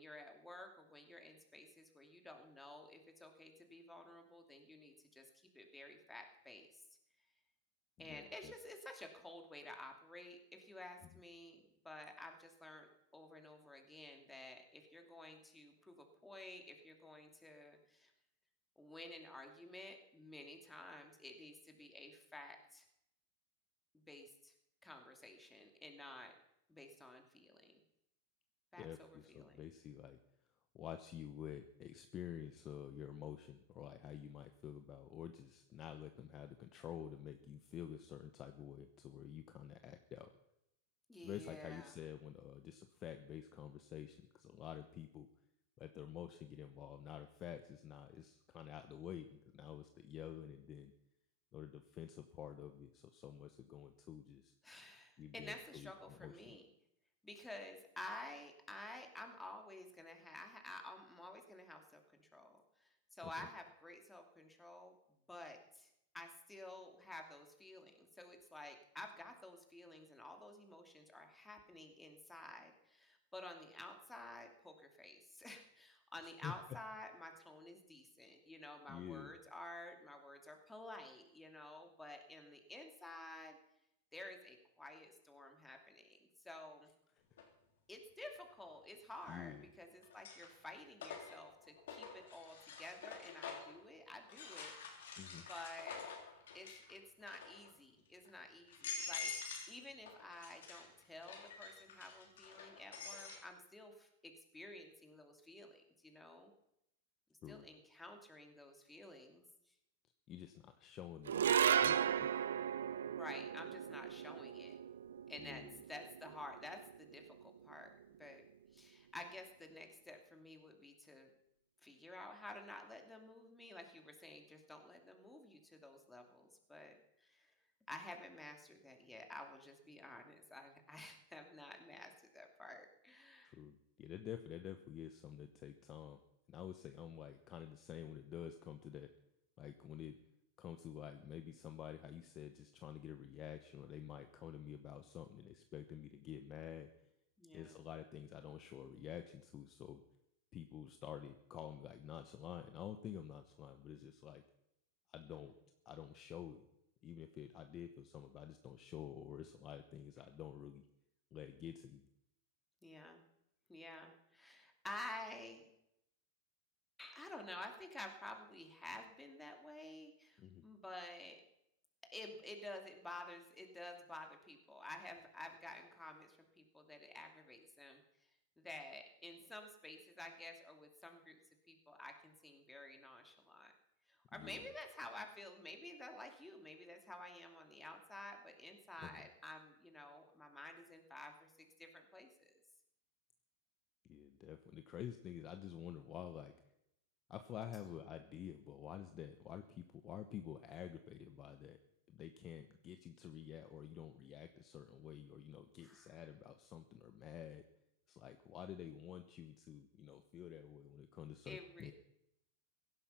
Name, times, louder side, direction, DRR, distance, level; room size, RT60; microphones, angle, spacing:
voice 1, 0.0-6.8 8.0-18.1 18.8-22.9 23.9-24.5 24.8-26.3 26.7-27.7 28.7-29.7 41.1-41.9 54.6-56.7 57.2-83.6 84.1-86.9 87.9-96.0 96.5-106.5 107.3-109.7 113.1-114.8 115.3-117.9 118.2-118.5 118.7-121.3 121.8-127.5 127.9-133.6 147.4-147.8 155.3-155.5 162.8-163.2 163.7-165.7 167.0-171.4 172.1-178.0 178.6-181.4 181.7-183.7 184.1-192.5 205.8-206.2 211.5-211.9, left 2 dB, 5° left, 3 dB, 2.6 m, -53 dB
voice 2, 8.0-8.5 28.8-30.2 30.7-40.3 41.2-45.3 45.8-50.9 51.5-54.5 55.2-56.6 63.4-63.5 76.4-76.5 78.9-79.3 89.3-89.7 95.2-95.5 107.4-107.7 110.3-111.5 111.8-112.3 115.4-115.8 133.4-136.2 136.5-139.1 139.6-140.2 140.6-146.9 147.5-150.0 150.5-154.4 155.1-155.5 155.8-156.6 157.0-160.8 161.3-162.1 170.4-170.6 184.3-184.7 189.0-189.3 194.1-196.5 197.3-201.8 202.1-207.6 208.1-211.9, left 10 dB, 35° left, 8 dB, 1.0 m, -50 dB
sound 1, 87.4-87.5 89.2-89.6 90.0-93.8 94.3-96.9 97.2-97.7 98.3-98.4 98.7-99.8 100.1-103.4, left 5 dB, 85° left, 3.4 m, -48 dB
sound 2, 111.3-117.7, right 9 dB, 90° right, 0.5 m, -36 dB
16.0 x 11.5 x 5.7 m, 0.78 s
hypercardioid pair, 125°, 0 cm